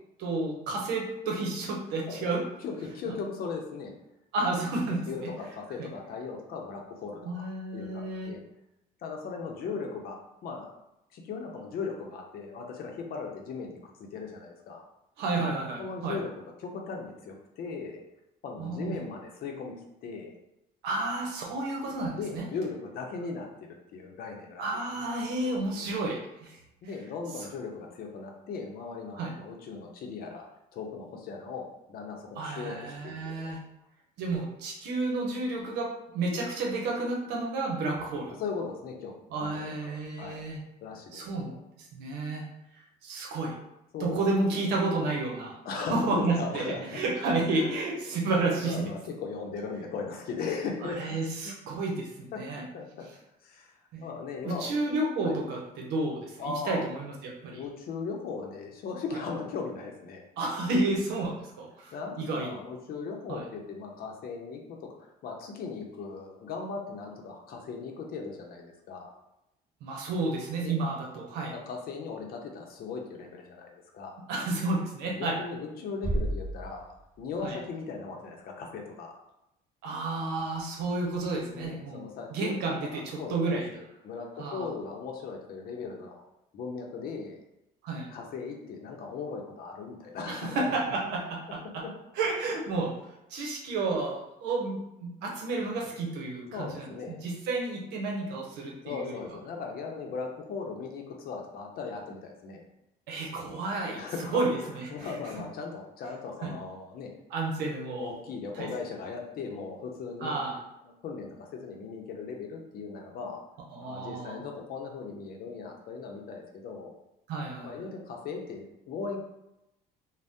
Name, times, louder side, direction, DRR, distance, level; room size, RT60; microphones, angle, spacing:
voice 1, 0.2-2.4 4.3-5.3 5.8-5.9 7.2-8.3 15.2-16.2 18.6-19.0 20.8-22.5 24.6-26.6 29.1-29.3 32.4-33.6 34.2-38.4 39.3-40.6 41.1-42.4 43.0-43.5 44.0-48.9 50.8-52.6 53.9-54.1 54.4-57.6 60.4-62.5 63.3-63.4 69.8-71.5 74.3-75.4 77.4-77.6 79.8-82.0 82.3-83.7 84.4-84.7 87.8-88.1 90.3-91.8 92.2-92.9 93.3-99.1 103.1-104.0 104.3-105.1 106.4-106.5 107.3-108.1 108.6-108.7 110.2-110.6 113.7-114.4 117.3-117.8, right 2 dB, 90° right, -1 dB, 0.8 m, -31 dB
voice 2, 2.6-3.9 5.1-7.5 7.7-8.4 9.0-10.7 11.1-14.8 15.8-18.0 18.4-19.7 20.0-20.3 22.1-25.0 26.8-30.5 30.7-33.4 38.4-40.4 40.8-41.6 43.9-44.2 45.6-47.0 47.5-47.7 48.6-51.2 52.3-53.1 53.4-53.7 54.0-54.7 55.2-55.3 56.4-56.9 57.5-60.2 61.9-69.1 70.6-70.8 71.5-74.2 75.0-79.2 81.5-82.5 82.8-86.1 86.5-87.4 88.1-90.7 91.8-91.9 96.5-97.2 98.8-102.6 103.9-104.4 104.9-107.1 108.0-110.4 111.0-113.4 113.8-116.9 117.6-119.2, left 4 dB, 60° left, 1 dB, 0.7 m, -38 dB
sound 1, 76.0-78.0, right 1 dB, 15° right, 0.8 m, -33 dB
2.6 x 2.1 x 3.4 m, 0.88 s
cardioid pair, 110°, 17 cm